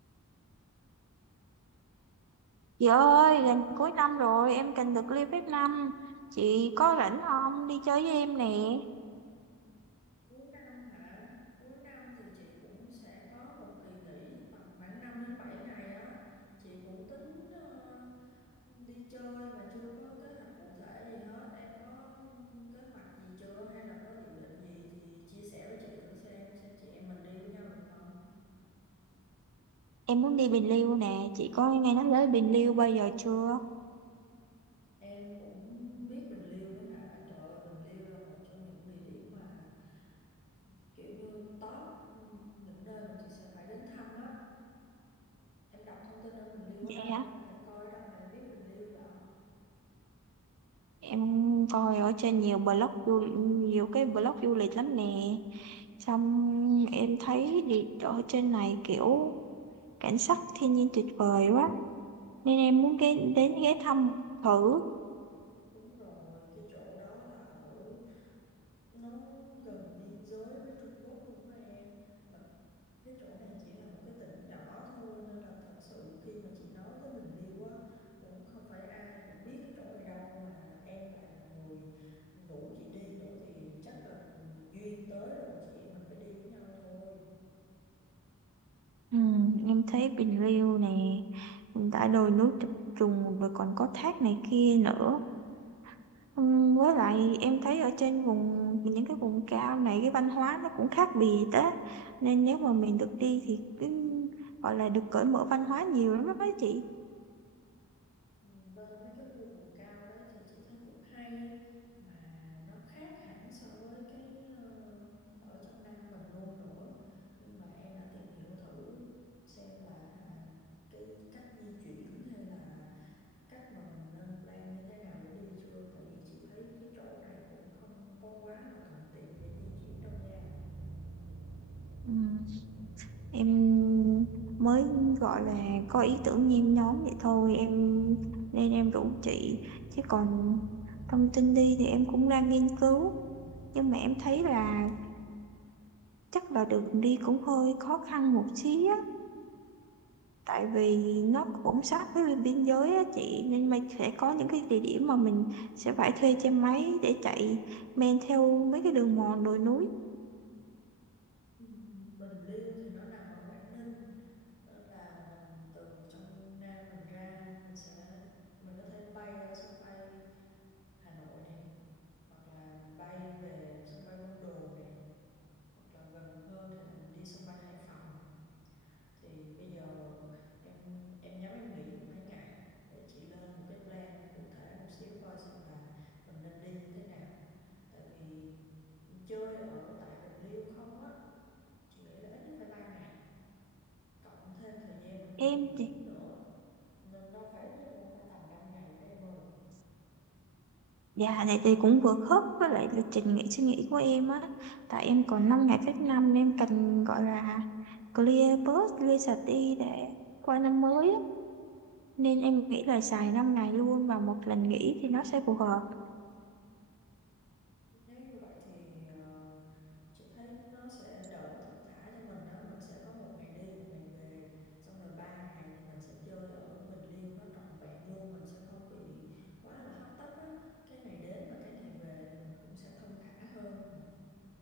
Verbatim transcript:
Chị ơi, gần cuối năm rồi, em cần được leave phép năm. Chị có rảnh không? Đi chơi với em nè. Cuối năm hả? Cuối năm thì chị cũng sẽ có một kỳ nghỉ tầm khoảng năm đến bảy ngày á. Chị cũng tính ờ, đi chơi mà chưa có kế hoạch cụ thể gì hết. Em có kế hoạch gì chưa hay là có dự định gì thì chia sẻ với chị thử xem, xem chị em mình đi với nhau được không? Em muốn đi Bình Liêu nè, chị có nghe nói tới Bình Liêu bao giờ chưa? Em cũng biết Bình Liêu nữa hả? Trời ơi, Bình Liêu là một trong những địa điểm mà kiểu như top, những nơi mà chị sẽ phải đến thăm á. Em đọc thông tin ở Bình Liêu ở Vậy đâu? hả? Em coi ở đâu mà em biết Bình Liêu vậy? Em coi ở trên nhiều blog du nhiều cái blog du lịch lắm nè. Xong em thấy đi ở trên này kiểu cảnh sắc thiên nhiên tuyệt vời quá. Nên em muốn ghé, đến ghé thăm thử. Đúng rồi, cái chỗ đó là ở nó gần biên giới với Trung Quốc luôn á em. Mà cái chỗ này chỉ là một cái tỉnh nhỏ thôi nên là thật sự khi mà chị nói tới Bình Liêu á, cũng không phải ai cũng biết cái chỗ này đâu, mà em lại là người rủ chị đi nữa thì chắc là duyên tới rồi, chị em mình phải đi với nhau thôi. Ừ, em thấy Bình Liêu nè, đã đồi núi chập trùng rồi còn có thác này kia nữa. Ừm, với lại em thấy ở trên vùng những cái vùng cao này cái văn hóa nó cũng khác biệt á, nên nếu mà mình được đi thì cái gọi là được cởi mở văn hóa nhiều lắm đó chị. Lên mấy cái khu vùng cao đó thì chị thấy cũng hay, mà nó khác hẳn so với cái ờ, ở trong Nam mình luôn nữa. Nhưng mà em đã tìm hiểu thử xem là hả, cái cách di chuyển hay là cách mà mình nên plan như thế nào để đi chưa? Tại vì chị thấy cái chỗ này cũng không có quá là thuận tiện để di chuyển đâu nha. Ừm, em mới gọi là có ý tưởng nhen nhóm vậy thôi em, nên em rủ chị, chứ còn thông tin đi thì em cũng đang nghiên cứu, nhưng mà em thấy là chắc là đường đi cũng hơi khó khăn một xíu á, tại vì nó cũng sát với biên giới á chị, nên mình sẽ có những cái địa điểm mà mình sẽ phải thuê xe máy để chạy men theo mấy cái đường mòn đồi núi. Bình Liêu thì nó nằm ở Quảng Ninh, nên là mình từ trong Nam mình ra, mình sẽ mình có thể bay ra sân bay Hà Nội nè, hoặc là mình bay về sân bay Vân Đồn nè, hoặc là gần hơn thì lại mình đi sân bay Hải Phòng. Thì bây giờ em em nhắm em nghỉ được mấy ngày để chị lên một cái plan nó cụ thể một xíu coi xem là mình nên đi như thế nào. Tại vì chơi ở tại Bình Liêu không á, chị nghĩ là ít nhất phải ba ngày, cộng thêm thời gian mình đi Em di thì chuyển nữa, nên nó phải ít nhất cũng phải tầm năm ngày đó em ơi. dạ này thì cũng vượt hết với lại lịch trình nghỉ suy nghĩ của em á, tại em còn năm ngày phép năm nên em cần gọi là clear bus clear sạch đi để qua năm mới á, nên em nghĩ là xài năm ngày luôn vào một lần nghỉ thì nó sẽ phù hợp. Nếu như vậy thì ờ, chị thấy nó sẽ đỡ thong thả cho mình đó, mình sẽ có một ngày đi một ngày về, xong rồi ba ngày thì mình sẽ chơi ở Bình Liêu nó trọn vẹn luôn, mình sẽ không bị quá là hấp tấp á, cái ngày đến và cái ngày về thì mình cũng sẽ thong thả hơn.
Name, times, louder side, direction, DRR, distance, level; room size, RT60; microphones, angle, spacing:
voice 1, 2.8-5.9 6.4-8.8 30.1-33.6 47.0-47.2 51.0-55.8 56.1-59.3 60.0-61.7 62.4-64.8 89.1-92.5 93.0-95.2 96.4-104.3 104.6-106.8 132.1-132.5 133.3-134.3 134.6-138.2 138.5-140.6 141.1-143.1 143.7-144.9 146.3-149.0 150.5-159.9 195.4-195.9 201.2-207.6 208.1-210.1 210.5-211.2 212.2-215.8, right 7 dB, 80° right, 14 dB, 0.4 m, -28 dB
voice 2, 10.3-28.2 35.0-40.1 40.6-44.4 45.7-49.3 62.7-62.8 65.7-68.3 68.9-72.5 73.0-87.3 108.4-111.6 112.0-120.5 120.9-123.2 123.5-130.6 161.6-164.3 164.6-168.3 168.6-170.5 171.0-171.7 172.3-174.9 175.8-178.2 178.8-182.5 182.9-187.3 187.6-188.5 189.0-191.2 191.9-193.1 194.2-196.4 197.0-199.5 217.9-219.9 220.1-234.0, left 1 dB, 35° left, -5 dB, 2.6 m, -50 dB
cellar wind tube, 129.3-144.9, right 2 dB, 55° right, 0.9 m, -46 dB
11.5 x 6.9 x 4.6 m, 2.3 s
head